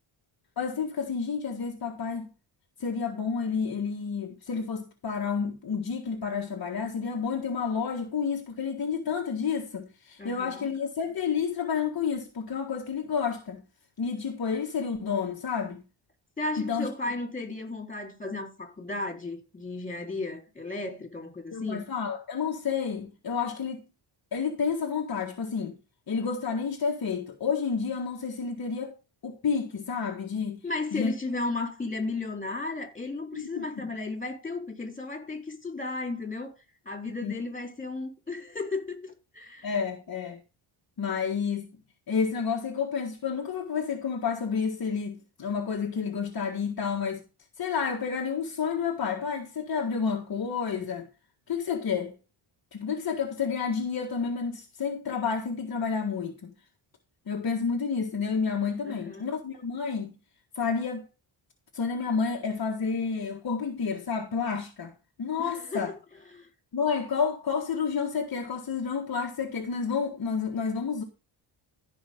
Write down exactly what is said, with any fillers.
Mas eu sempre fico assim, gente, às vezes papai seria bom ele, ele, se ele fosse parar um, um dia que ele parar de trabalhar, seria bom ele ter uma loja com isso, porque ele entende tanto disso. Eu acho que Uhum. ele ia ser feliz trabalhando com isso, porque é uma coisa que ele gosta. E, tipo, ele seria o dono, sabe? Você acha que Então, seu pai não teria vontade de fazer uma faculdade de engenharia elétrica, uma coisa meu pai assim? fala, eu não sei, eu acho que ele, ele tem essa vontade, tipo assim, ele gostaria de ter feito. Hoje em dia, eu não sei se ele teria o pique, sabe? De, Mas se ele de tiver uma filha milionária, ele não precisa mais trabalhar, ele vai ter o porque ele só vai ter que estudar, entendeu? A vida dele vai ser um. É, é. Mas esse negócio aí que eu penso, tipo, eu nunca conversei com meu pai sobre isso, se ele é uma coisa que ele gostaria e tal, mas sei lá, eu pegaria um sonho do meu pai. Pai, você quer abrir alguma coisa? O que que você quer? Tipo, o que que você quer pra você ganhar dinheiro também, mas sem trabalho, sem ter que trabalhar muito? Eu penso muito nisso, entendeu? E minha mãe também. Uhum. Nossa, minha mãe faria. O sonho da minha mãe é fazer o corpo inteiro, sabe? Plástica. Nossa! Mãe, qual, qual cirurgião você quer? Qual cirurgião plástico você quer? Que nós vamos, nós, nós vamos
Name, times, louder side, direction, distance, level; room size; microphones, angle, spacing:
voice 1, 0.6-2.3 2.8-13.6 14.0-15.8 16.6-16.9 21.5-23.8 24.3-25.8 26.1-29.0 29.2-30.6 30.9-31.1 33.3-33.7 37.1-37.3 39.6-40.4 41.0-41.8 42.1-47.2 47.6-51.1 51.5-52.2 52.7-56.5 57.3-60.2 60.6-61.1 61.7-65.9 66.7-71.0, left 6 dB, 45° left, 1.7 m, -30 dB
voice 2, 10.2-10.7 16.4-21.9 30.6-36.5 36.9-39.7 58.8-59.3 65.4-65.9 66.3-66.5, left 3 dB, 15° left, 3.7 m, -34 dB
15.5 x 5.4 x 3.6 m
cardioid pair, 105°, 49 cm